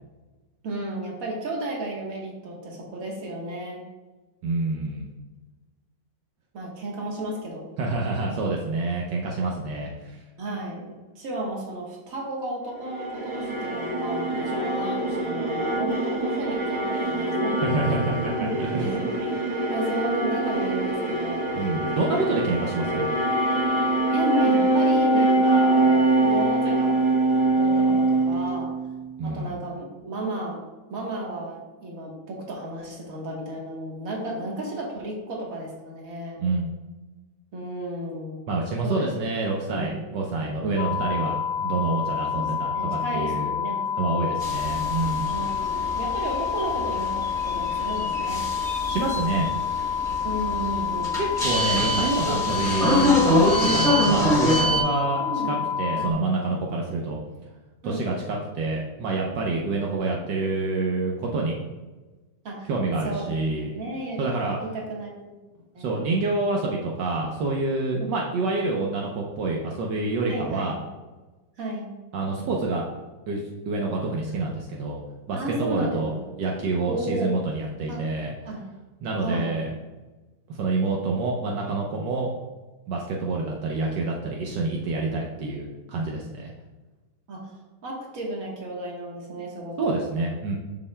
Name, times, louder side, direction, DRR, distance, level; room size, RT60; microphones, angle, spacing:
voice 1, 0.6-3.8 6.5-7.7 10.4-17.6 18.4-19.4 19.7-21.6 24.1-27.0 27.3-28.7 29.2-30.6 30.9-36.4 37.5-38.4 38.8-39.0 39.7-40.1 40.6-41.1 42.4-44.4 45.3-48.5 50.2-51.2 51.9-52.0 52.3-52.5 53.5-54.2 54.6-54.8 55.2-55.7 55.9-56.3 57.8-58.0 62.4-62.7 63.0-63.2 63.6-64.2 64.6-65.4 65.7-65.9 68.0-68.1 70.3-70.7 71.6-71.9 75.3-76.2 76.9-77.4 77.9-78.0 78.4-78.6 79.2-79.5 87.3-87.5 87.8-90.0, right 1 dB, 50° right, -1 dB, 1.6 m, -33 dB
voice 2, 4.4-5.1 7.8-9.9 17.6-18.8 21.5-23.0 29.2-29.6 36.4-36.7 38.5-43.5 44.0-45.3 48.9-49.5 51.2-57.2 57.8-61.5 62.7-63.7 64.2-64.6 65.8-70.8 72.1-72.8 73.3-75.0 75.3-76.1 76.4-78.3 79.0-79.7 80.5-82.3 82.9-86.5 89.8-90.5, right 3 dB, 75° right, -1 dB, 1.4 m, -27 dB
sound 1, 12.8-29.2, right 2 dB, 25° right, 0.7 m, -24 dB
sound 2, 40.8-56.1, left 7 dB, 75° left, 1.2 m, -28 dB
sound 3, 44.4-54.8, left 1 dB, ahead, 1.0 m, -26 dB
7.5 x 6.2 x 2.2 m, 1.2 s
omnidirectional pair, 1.9 m